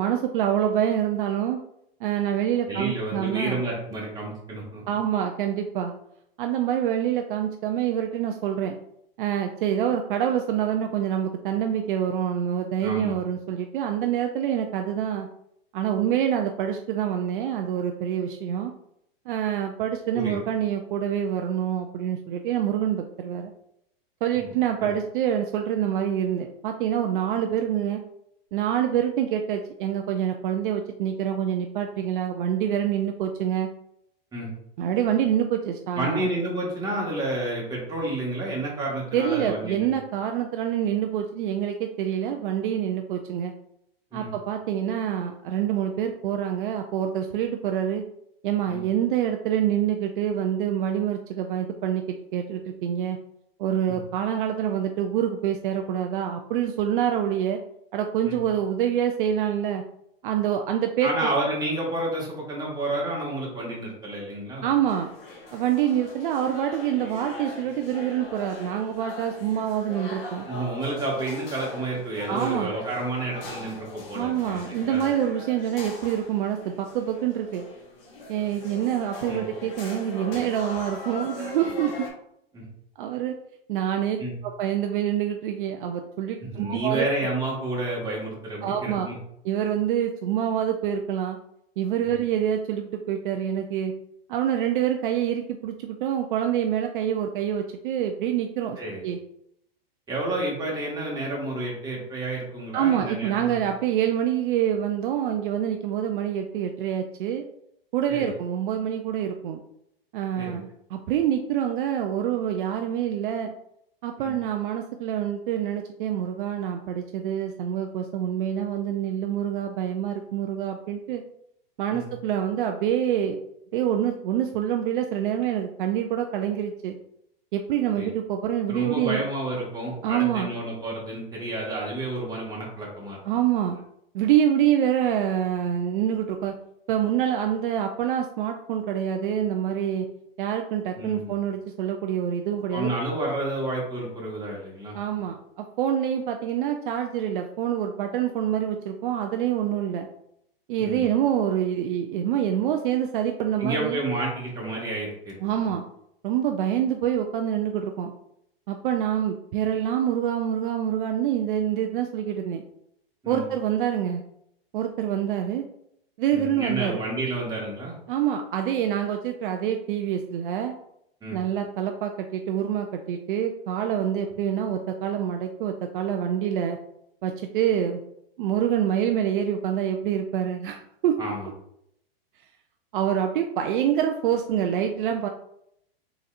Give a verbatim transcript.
மனசுக்குள்ள அவ்வளோ பயம் இருந்தாலும், அ நான் வெளியில வெளியில வந்து காமிச்சுக்காம வீரமா இருக்க மாரி காமிச்சுக்கணும். ஆமா, கண்டிப்பா. அந்த மாரி வெளியில காமிச்சுக்காம இவர்ட்டயும் நான் சொல்றேன். அ சரி ஏதோ ஒரு கடவுள சொன்னா தானே கொஞ்சம் நமக்கு தன்னம்பிக்கை வரும், ஒரு தைரியம் ஆமா. வரும்ன்னு சொல்லிட்டு, அந்த நேரத்தில எனக்கு அதுதான் ஆனா உண்மையிலேயே நான் அத படிச்சுட்டு தான் வந்தேன். அது ஒரு பெரிய விஷயம். அ படிச்சுட்டு புரியுது. "முருகா நீ என் கூடவே வரணும்" அப்படின்னு சொல்லிட்டு, நான் முருகன் பக்தர் வேற. ம். சொல்லிட்டு நான் சரி. படிச்சுட்டு சொல்லிட்டு இந்த மாரி இருந்தேன். பார்த்தீங்கன்னா, ஒரு நாலு பேருங்கங்க. நாலு பேர்கிட்டயும் கேட்டாச்சு. "ஏங்க கொஞ்சம் எனக்கு குழந்தைய வச்சுட்டு நிக்கிறோம். கொஞ்சம் நிப்பாட்டுறீங்களா? வண்டி வேற நின்னு போச்சுங்க." ம். ஆல்ரெடி வண்டி நின்னு போச்சு. ஸ்டா வண்டி நின்னு போச்சுன்னா, அதுல பெட்ரோல் இல்லைங்களா? என்ன காரணத்தினால தெரியல. அது வண்டி என்ன நின்னு காரணத்தினால நின்னு போச்சுன்னு எங்களுக்கே தெரியல. வண்டியும் நின்னு போச்சுங்க. ம். அப்ப பார்த்தீங்கன்னா, ரெண்டு, மூணு பேர் போறாங்க. அப்போ ஒருத்தர் சொல்லிட்டு போறாரு, "ஏம்மா ம். எந்த இடத்துல நின்னுக்கிட்டு வந்து வழிமறிச்சுக்க ப இது பண்ணிக்கிட்டு கேட்டுக்கிட்டு இருக்கீங்க? ஒரு ம். காலங்காலத்தில வந்துட்டு ஊருக்கு போய் சேரக்கூடாதா?" அப்படின்னு சொன்னாரே ஒழிய, அட ம். கொஞ்சம் ஒரு உதவியா செய்யலாம்ல. அந்த அந்த ஆனா பேச்சு அவரு நீங்க போற திசை பக்கம் தான் போறாரு. ஆனா உங்களுக்கு வண்டி நிறுத்தல இல்லைங்களா? ஆமா. வண்டிய நிறுத்தல. அவர் பாட்டுக்கு இந்த வார்த்தைய சொல்லிட்டு விறுவிறுன்னு போறாரு. நாங்க பாட்டா சும்மாவாவது நின்றுருக்கோம். உங்களுக்கு அப்ப இன்னும் கலக்கமா இருக்கும். ஏதோ ஒரு ஆமா. விவகாரமான இடத்துல நின்றுருக்க போல ஆமா. இருக்கு இந்த இல்லைங்களா? மாரி ஒரு விஷயம் சொன்னா எப்படி இருக்கும் மனசு? பக்கு பக்குன்னு இருக்கு. "ஏ இது என்ன?" அப்ப ம். இவர்ட்ட கேட்கிறேன். "ஏங்க இது என்ன இடமா இருக்கும்?" ம். அவரு நானே ம். சும்மா பயந்து போய் நின்னுகிட்டு இருக்கேன். அவர் சொல்லிட்டு நீ சும்மாவாவது வேற ஏம்மா கூட பயமுறுத்துற ஆமா. அப்படிங்கிறீங்களா? இவர் வந்து சும்மாவாவது போயிருக்கலாம். இவர் வேற ம். எதையாவது சொல்லிப்புட்டு போயிட்டாரு எனக்கு. அவன ரெண்டு பேரும் கைய இறுக்கி பிடிச்சுக்கிட்டோம். குழந்தைய மேல கைய ஒரு கைய வச்சுட்டு இப்படியே நிக்கிறோம். சரி. சரி. எவ்வளோ இப்ப இது என்ன நேரம் ஒரு எட்டு, எட்டரை ஆயிருக்குங்களா? ஆமா. என்ன இப்ப நாங்க நேரம்? அப்படியே ஏழு மணிக்கு வந்தோம். இங்க வந்து நிக்கும்போது மணி எட்டு, எட்டரை ஆச்சு. கூடவே சரி, இருக்கும். ஒன்பது மணி கூட இருக்கும். அ சரி. அப்படியே நிக்கிறோங்க. ஒரு யாருமே இல்ல. அப்ப ம். நான் மனசுக்குள்ள வந்துட்டு நெனச்சுட்டேன், "முருகா நான் படிச்சது சண்முக கவசம் உண்மையில வந்து நில்லு முருகா, பயமா இருக்கு முருகா" அப்படின்ட்டு ம். மனசுக்குள்ள வந்து அப்படியே அப்படியே ஒண்ணும் ஒண்ணும் சொல்ல முடியல. சில நேரங்கள்ல எனக்கு கண்ணீர் கூட கலங்கிருச்சு. எப்படி நம்ம புரியுது. வீட்டுக்கு போப்போறோம்? விடிய ரொம்ப விடிய பயமாவும் இருக்கும். ஆமா, அடுத்து என்ன பண்ண போறதுன்னு தெரியாது. அதுவே ஒரு மாரி மனக்கலக்கமா இருக்கும். ஆமா. விடிய விடிய வேற நின்னுகிட்டு இருக்கோம். இப்ப முன்னால அந்த அப்பலாம் ஸ்மார்ட் ஃபோன் கிடையாது. இந்த மாரி யாருக்கும் டக்குன்னு ம். ஃபோன் அடிச்சு சொல்லக்கூடிய ஒரு இதுவும் கிடையாது. சொன்னாலும் வர்றது வாய்ப்புகள் குறைவு தான் இல்லைங்களா? ஆமா. அ ஃபோன்லயும் பார்த்தீங்கன்னா, சார்ஜர் இல்ல. ஃபோன் ஒரு பட்டன் ஃபோன் மாரி வச்சிருப்போம். அதுலயும் ஒண்ணும் இல்ல. இது ம். என்னமோ ஒரு இது இ என்னமோ என்னமோ சேர்ந்து சதி பண்ண எங்கேயோ மாரி போய் மாட்டிக்கிட்ட மாரி ஆயிருச்சு. ஆமா. ரொம்ப பயந்து போய் உட்காந்து நின்னுகிட்டு இருக்கோம். அப்ப நான் பேரெல்லாம் முருகா, முருகா, முருகான்னு இந்த இந்த இதுதான் சொல்லிக்கிட்டு இருந்தேன். ம். ஒருத்தர் வந்தாருங்க. ஒருத்தர் வந்தாரு. ம். விறுவிறுன்னு என்ன வந்தாரு. வண்டியில வந்தாருங்களா? ஆமா. அதே நாங்க வச்சிருக்கிற அதே டிவிஎஸ்ல ம். நல்லா தலப்பா கட்டிட்டு, உரும்மா கட்டிட்டு, கால வந்து எப்படின்னா, ஒத்த கால மடக்கி, ஒத்த கால வண்டியில வச்சுட்டு, முருகன் மயில் மேல ஏறி உட்காந்தா எப்படி இருப்பாரு? ஆமா. அவர் அப்படியே பயங்கர ஃபோர்ஸுங்க. லைட்லாம்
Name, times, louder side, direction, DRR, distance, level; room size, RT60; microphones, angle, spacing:
voice 1, 0.0-1.6 2.0-3.6 4.9-5.9 6.4-8.8 9.2-15.3 15.7-18.7 19.3-23.5 24.2-28.0 28.5-33.7 34.8-36.3 39.1-43.5 44.1-48.0 48.4-52.0 52.3-53.2 53.6-57.6 57.9-59.8 60.2-61.1 64.6-65.1 65.5-70.5 72.3-72.7 74.1-77.6 78.3-81.9 83.0-83.3 83.7-84.2 84.6-87.1 88.6-89.1 89.4-91.4 91.8-93.9 94.3-98.8 99.0-99.2 102.7-107.4 107.9-109.6 110.1-113.5 114.0-121.2 121.8-123.4 123.7-127.0 127.5-129.2 130.0-130.5 133.2-133.8 134.1-136.5 136.9-140.1 140.4-142.9 144.9-150.1 150.7-154.0 155.4-155.8 156.2-158.1 158.7-162.6 163.3-164.2 164.7-165.6 166.2-167.0 168.1-170.7 171.3-176.8 177.2-178.0 178.4-181.2 182.9-185.3, right 10 dB, 60° right, 4 dB, 0.5 m, -26 dB
voice 2, 2.7-4.8 12.8-13.2 20.1-20.4 24.3-24.5 24.8-24.9 34.3-34.5 35.9-39.9 44.1-44.3 48.6-48.8 53.9-54.0 58.2-58.4 61.0-64.6 70.5-75.0 79.3-79.5 82.5-82.7 84.2-84.3 86.5-89.2 92.0-92.2 98.8-99.0 100.1-103.5 108.1-108.3 110.3-110.6 114.2-114.3 121.9-122.1 127.9-128.1 128.7-133.2 140.9-141.4 142.7-144.9 150.8-151.1 153.6-155.7 163.2-163.4 166.3-168.0 171.2-171.4 181.2-181.5, right 2 dB, 15° right, -4 dB, 1.6 m, -30 dB
sound 1, 64.9-82.1, left 2 dB, 65° left, 1.3 m, -40 dB
4.0 x 4.0 x 2.5 m, 0.75 s
hypercardioid pair, 120°, 30 cm